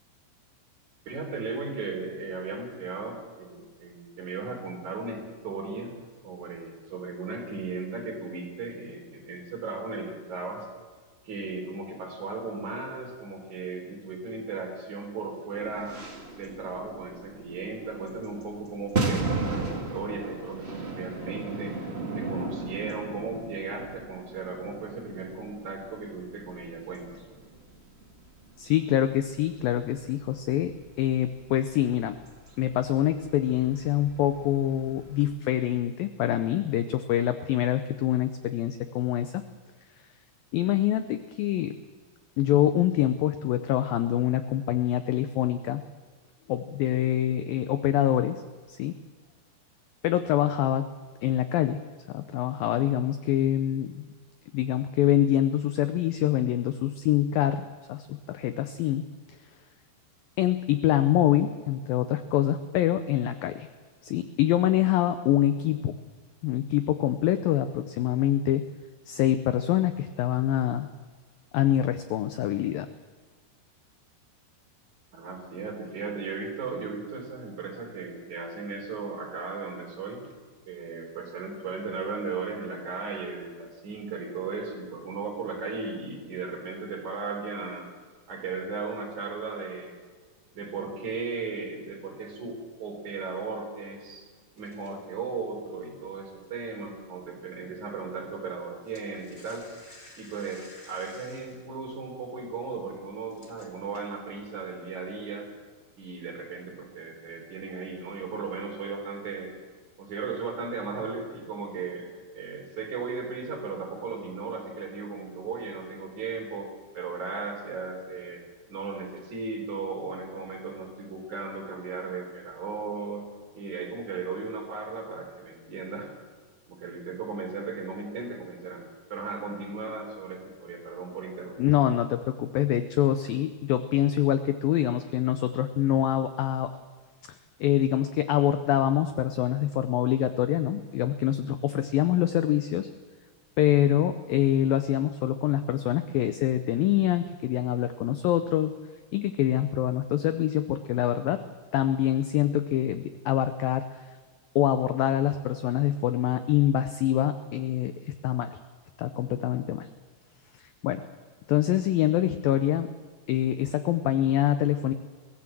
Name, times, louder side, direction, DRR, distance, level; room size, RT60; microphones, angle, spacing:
voice 1, 1.1-5.9 6.2-10.7 11.2-16.0 16.4-21.8 22.1-27.2 75.1-80.2 80.7-87.9 88.3-90.0 90.5-94.3 94.6-99.7 100.2-105.5 106.0-109.5 110.0-126.1 126.7-131.8, right 4 dB, 45° right, 1 dB, 5.1 m, -36 dB
sound 1, 15.5-35.3, right 3 dB, 30° right, 1.3 m, -37 dB
voice 2, 28.6-30.7 31.0-32.2 32.6-39.4 40.5-41.8 42.4-45.8 46.5-48.4 48.7-49.0 50.0-50.9 51.2-51.8 52.1-54.1 54.5-59.0 60.4-63.7 64.0-65.9 66.4-68.6 69.1-70.9 71.5-72.9 131.6-136.7 137.6-142.9 143.6-148.7 149.1-151.4 151.7-153.9 154.6-157.9 158.2-158.6 159.0-159.9 160.8-161.0 161.5-162.9 163.3-164.9, left 12 dB, 80° left, 10 dB, 2.0 m, -25 dB
sound 2, 94.6-97.3 97.6-97.8 98.1-104.5, left 1 dB, 20° left, 1.9 m, -54 dB
22.0 x 16.0 x 7.5 m, 1.5 s
omnidirectional pair, 4.9 m